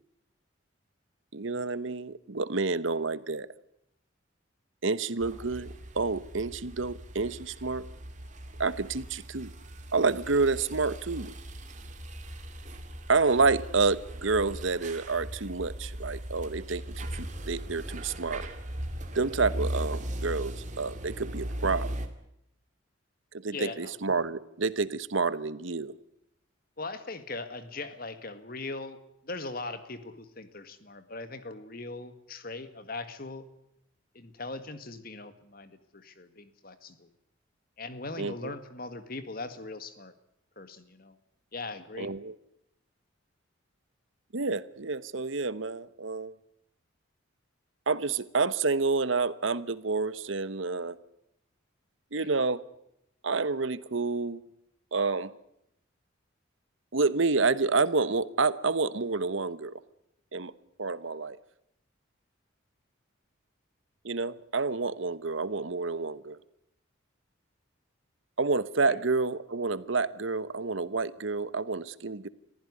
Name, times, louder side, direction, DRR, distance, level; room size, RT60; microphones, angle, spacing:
voice 1, 1.3-3.5 4.8-5.7 5.9-7.8 8.6-9.5 9.9-11.3 13.1-18.5 19.1-21.9 23.3-25.9 38.2-38.5 42.0-42.4 44.3-46.3 47.9-51.0 52.1-52.6 53.2-54.4 54.9-55.3 56.9-59.7 60.3-60.5 60.8-61.4 64.0-66.4 68.4-72.3, right 4 dB, 70° right, 16 dB, 1.0 m, -29 dB
sound 1, 5.2-22.1, right 1 dB, 35° right, 2.4 m, -39 dB
voice 2, 23.5-23.9 26.8-29.0 29.2-33.5 34.1-37.1 37.8-40.1 40.6-41.2 41.5-42.1 52.1-52.3 68.9-69.0, left 3 dB, 45° left, 11 dB, 1.9 m, -40 dB
23.0 x 15.0 x 9.7 m, 0.80 s
head